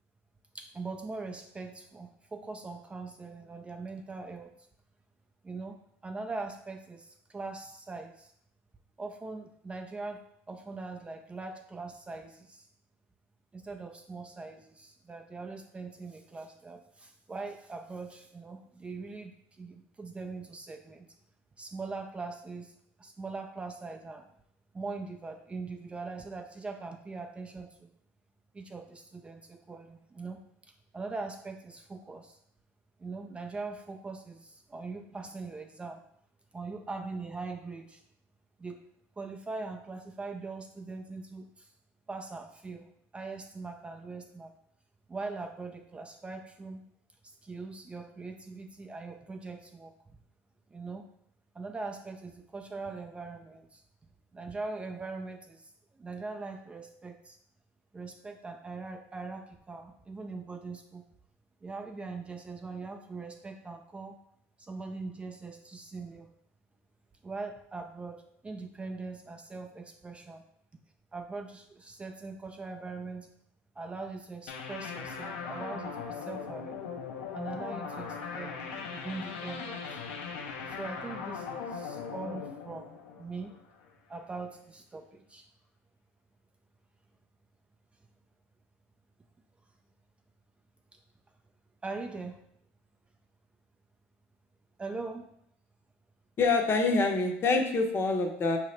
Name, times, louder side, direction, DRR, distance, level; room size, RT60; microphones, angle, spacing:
voice 1, 0.5-4.5 5.4-8.3 9.0-12.7 13.5-21.1 21.6-22.7 23.0-24.3 24.7-27.9 28.5-30.4 30.9-32.4 33.0-36.0 36.5-38.0 38.6-38.8 39.2-41.7 42.1-42.9 43.1-44.5 45.1-46.8 47.4-49.9 50.7-51.1 51.5-53.8 54.3-57.4 57.9-61.1 61.6-64.2 64.6-66.3 67.2-70.4 71.1-73.3 73.8-76.8 77.3-80.0 80.7-83.5 84.1-85.5 91.8-92.4 94.8-95.3, right 3 dB, 20° right, 4 dB, 0.4 m, -41 dB
sound 1, 74.5-83.8, left 6 dB, 80° left, 0.6 m, -39 dB
voice 2, 96.4-98.6, left 3 dB, 40° left, 4 dB, 0.7 m, -26 dB
4.7 x 2.8 x 3.1 m, 0.70 s
supercardioid pair, 100°, 6 cm